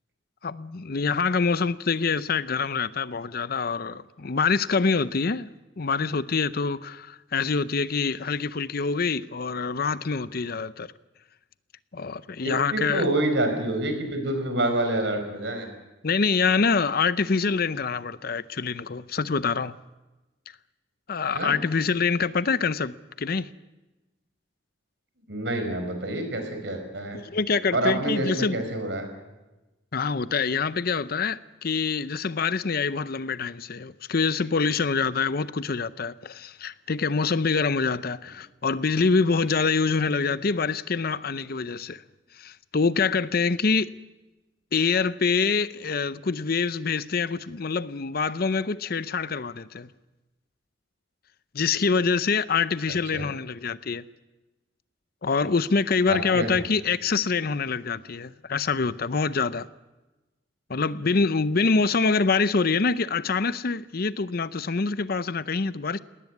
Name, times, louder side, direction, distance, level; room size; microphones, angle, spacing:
voice 1, 0.4-10.9 11.9-13.0 16.0-19.8 21.1-23.5 27.1-28.6 29.9-42.0 42.4-43.9 44.7-49.9 51.5-54.0 55.2-59.7 60.7-66.0, left 4 dB, 55° left, 0.7 m, -25 dB
voice 2, 12.4-15.7 21.3-21.5 25.3-27.2 27.7-29.1 53.1-53.2 56.1-56.6, right 1 dB, 70° right, 5.2 m, -27 dB
19.5 x 18.5 x 9.5 m
head